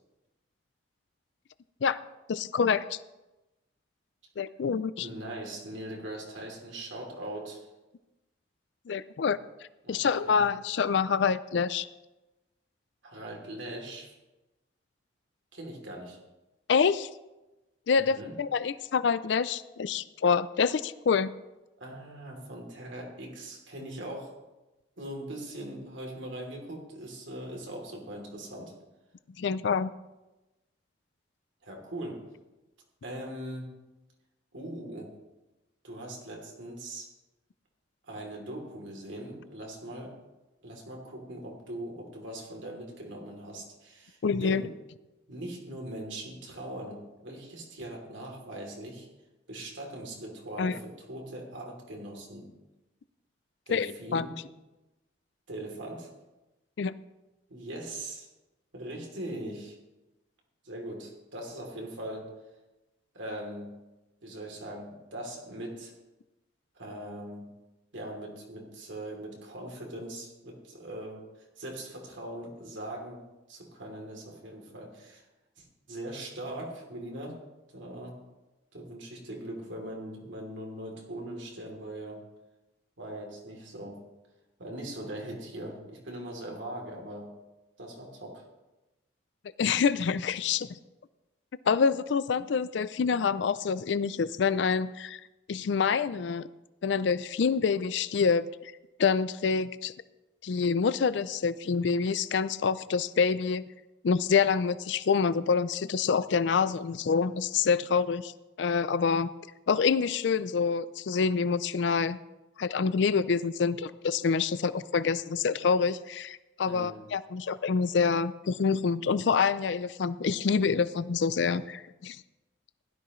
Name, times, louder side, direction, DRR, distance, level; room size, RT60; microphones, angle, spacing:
voice 1, 2.3-3.0 4.4-5.1 8.9-9.4 9.9-11.9 16.7-17.1 17.9-21.3 29.4-29.9 44.2-44.6 50.6-50.7 53.7-54.3 56.8-56.9 89.6-90.8 91.7-95.2 95.5-96.5 96.8-98.7 99.0-99.9 100.4-103.6 104.0-108.3 108.6-109.3 109.7-112.2 112.6-122.2, left 5 dB, 70° left, 15 dB, 0.4 m, -26 dB
voice 2, 5.0-7.7 9.8-10.4 13.0-14.1 15.5-16.2 18.0-18.3 21.8-24.3 25.0-28.7 31.6-32.2 33.0-33.7 34.5-35.1 35.8-37.1 38.0-40.1 40.6-44.7 45.3-49.1 49.5-52.5 53.7-54.4 55.5-56.1 57.5-58.3 58.7-59.7 60.6-62.3 63.1-63.7 64.2-65.9 66.7-67.5 67.9-73.2 73.5-75.3 75.6-77.4 77.7-78.1 78.7-82.2 83.0-84.0 84.6-87.3 87.8-88.4 116.6-117.0, right 1 dB, 80° right, 0 dB, 3.1 m, -41 dB
16.0 x 12.5 x 3.1 m, 1.0 s
head